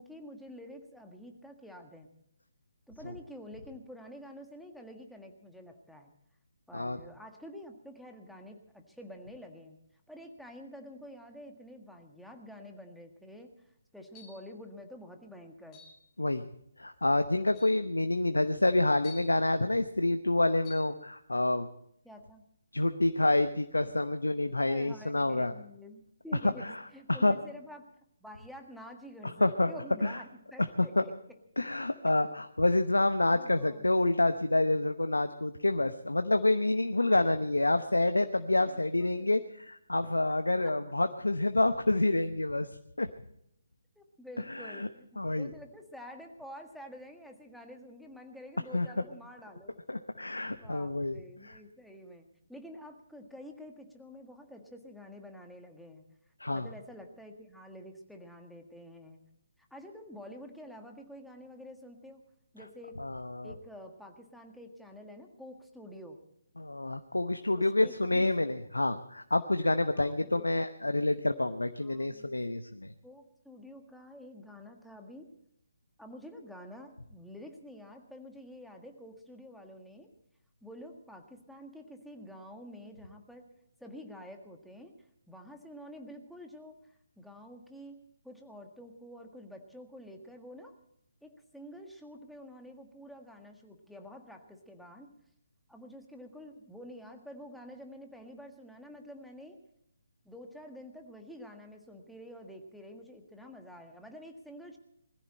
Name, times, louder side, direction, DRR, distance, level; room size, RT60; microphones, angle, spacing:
voice 1, 0.0-2.1 2.9-6.1 6.7-9.8 10.1-13.5 13.9-15.8 22.0-22.4 24.7-27.9 28.2-30.9 33.3-33.9 37.0-37.2 38.6-39.3 40.6-40.7 43.9-49.8 50.5-56.0 56.5-59.2 59.7-62.2 62.5-63.0 63.4-66.2 67.6-68.3 69.9-70.5 71.8-72.4 73.0-75.3 76.0-80.1 80.6-83.4 83.8-84.9 85.3-90.7 91.2-95.1 95.7-99.6 100.2-104.8, equal, ahead, 2 dB, 1.7 m, -49 dB
sound 1, 14.2-14.5 15.7-16.0 16.9-17.0 17.5-17.8 19.0-19.4 20.6-20.9, left 4 dB, 20° left, 3.9 m, -51 dB
voice 2, 16.8-21.7 22.7-25.5 26.4-26.8 27.1-27.4 29.2-29.7 30.0-30.2 30.6-31.0 31.6-43.1 44.5-44.9 45.2-45.5 48.7-48.9 49.9-51.6 56.4-56.7 63.0-63.5 66.6-72.9, left 2 dB, 85° left, 9 dB, 0.9 m, -28 dB
21.0 x 14.5 x 4.3 m, 0.74 s
figure-of-eight pair, 145°, 0 cm